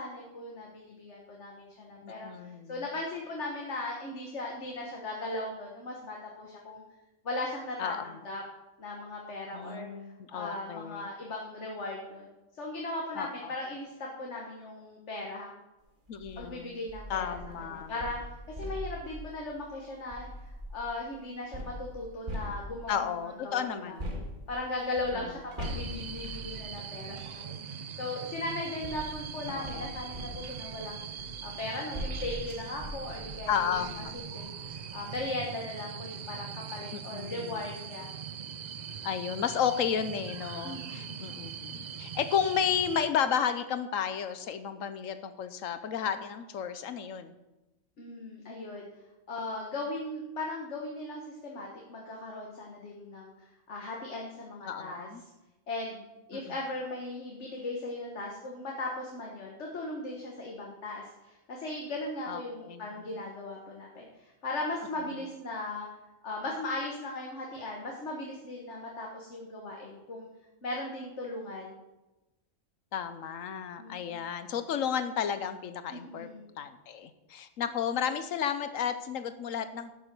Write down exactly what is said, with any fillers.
Nasanay po na binibigyan po namin siya ng pera. So, Mm. napansin po namin na hindi siya hindi na siya gagalaw dun nung mas bata po siya kung wala siyang Oo. natatanggap na mga pera or, Hmm, ah, okey. mga ibang reward dun. So, ang ginawa po namin Oo. parang ini-stop po namin yung pera, Mm, pagbibigay ng pera sa kanya tama. para kasi mahirap din po na lumaki siya na, ah, hindi na siya matututo na gumawa ng Oo, mga totoo gawaing naman. bahay. Parang gagalaw lang siya Mm. kapag may binibigay na na pera sa kanya. So, sinanay din na din po namin, Oo. nasanay na po siya na walang, ah, pera 'no, yung thank you na nga po or di kaya yung mga Oo. simpleng, ah, meryenda na lang po yung parang kapalit or Mm. reward niya. Ayun, mas okey yun, eh, 'no? Mm. Mm. Eh, kung may maibabahagi kang payo sa ibang pamilya tungkol sa paghahati ng chores, ano yun? Hmm, ayun. Ah, gawin parang gawin nilang systematic, magkakaroon sana din ng, ah, hatian sa mga Oo. task and if Mm. ever may binigay sa'yo na task, kung matapos man yun, tutulong din siya sa ibang task. Kasi gano'n nga po yung parang Okey. ginagawa po namin. Para mas Mm. mabilis na, ah, mas maayos na nga yung hatian, mas mabilis din na matapos yung gawain kung meron ding tulungan. Tama, Mm. ayan. So, tulungan talaga ang Mm. pinakaimportante. Naku, maraming salamat at sinagot mo lahat ng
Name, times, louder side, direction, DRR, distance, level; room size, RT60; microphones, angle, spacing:
voice 1, 0.0-6.8 7.2-7.9 8.2-8.4 8.8-9.9 10.3-12.3 12.6-15.5 16.4-18.2 18.5-20.3 20.7-31.0 31.4-34.5 34.9-38.1 40.6-41.2 48.0-48.9 49.3-53.3 53.7-55.1 55.7-65.9 66.2-70.3 70.6-71.8 73.8-74.2 75.9-76.4, left 2 dB, 60° left, -1 dB, 1.7 m, -38 dB
voice 2, 2.0-2.9 7.8-8.2 9.5-11.1 13.1-13.5 16.1-16.7 17.1-18.0 22.9-24.1 25.1-25.4 29.5-29.9 33.5-34.1 36.9-37.7 39.0-47.3 54.6-55.2 56.3-56.5 62.3-63.1 72.9-76.3 76.6-79.9, left 8 dB, 80° left, 11 dB, 1.2 m, -33 dB
Wood Noise Soft, 16.1-16.4 16.9-20.9 21.5-23.1 24.0-27.4 28.3-34.2 34.7-34.8 35.0-35.2, equal, 40° right, 1.8 m, -42 dB
sound 1, 25.6-43.1, right 7 dB, 55° right, 0.5 m, -41 dB
11.5 x 7.1 x 6.0 m, 1.0 s
omnidirectional pair, 1.3 m